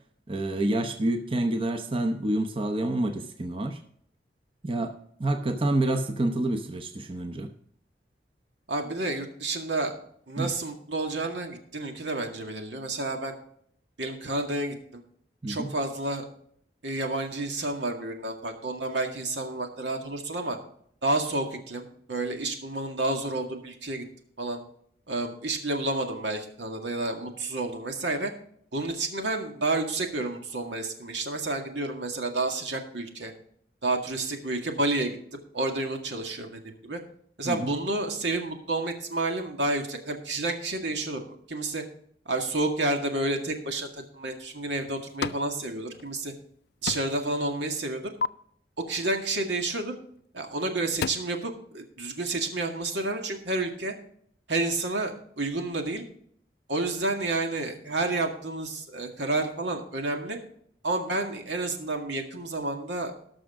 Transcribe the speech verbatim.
Ee, yaş büyükken gidersen uyum sağlayamama riskin var. Ya hakikaten biraz sıkıntılı bir süreç düşününce. Abi bir de yurt dışında Hı nasıl mutlu olacağını gittiğin ülke de bence belirliyor. Mesela ben diyelim Kanada'ya gittim. hı hı. Çok fazla e, yabancı insan var birbirinden farklı. Ondan belki insan bulmakta rahat olursun ama daha soğuk iklim, böyle iş bulmanın daha zor olduğu bir ülkeye gittim falan. Ee, iş bile bulamadım belki Kanada'da ya da mutsuz oldum vesaire. Bunun riskini ben daha yüksek görüyorum mutsuz olma riskimi. İşte mesela gidiyorum mesela daha sıcak bir ülke, daha turistik bir ülke Bali'ye gittim. Orada remote çalışıyorum dediğim gibi. Hı Mesela hı. bunu sevip mutlu olma ihtimalim daha yüksek. Tabii kişiden kişiye değişiyordur bu. Kimisi abi soğuk yerde böyle tek başına takılmayı, tüm gün evde oturmayı falan seviyordur. Kimisi dışarıda falan olmayı seviyordur. O kişiden kişiye değişiyordur. Ya ona göre seçim yapıp e, düzgün seçim yapması da önemli. Çünkü her ülke her insana uygun da değil. O yüzden yani her yaptığımız e, karar falan önemli. Ama ben en azından bir yakın zamanda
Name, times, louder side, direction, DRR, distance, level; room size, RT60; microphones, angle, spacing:
voice 1, 0.3-3.8 4.6-4.9 5.2-7.5 10.4-10.5 15.4-15.7 37.4-37.7, right 1 dB, 30° right, 5 dB, 0.8 m, -28 dB
voice 2, 8.7-9.9 10.3-13.3 14.0-15.0 15.5-16.2 16.8-20.6 21.0-24.0 24.4-24.6 25.1-28.3 28.7-33.3 33.8-37.0 37.4-41.8 42.3-46.3 46.8-48.0 48.9-49.9 50.3-53.9 54.5-56.0 56.7-60.4 60.8-63.1, right 2 dB, 85° right, 4 dB, 2.0 m, -30 dB
sound 1, 44.4-45.5 45.9-46.6 46.9-47.3 47.7-48.3 50.1-50.3 50.7-51.1, left 5 dB, 60° left, 0.4 m, -34 dB
18.5 x 6.3 x 3.7 m, 0.67 s
head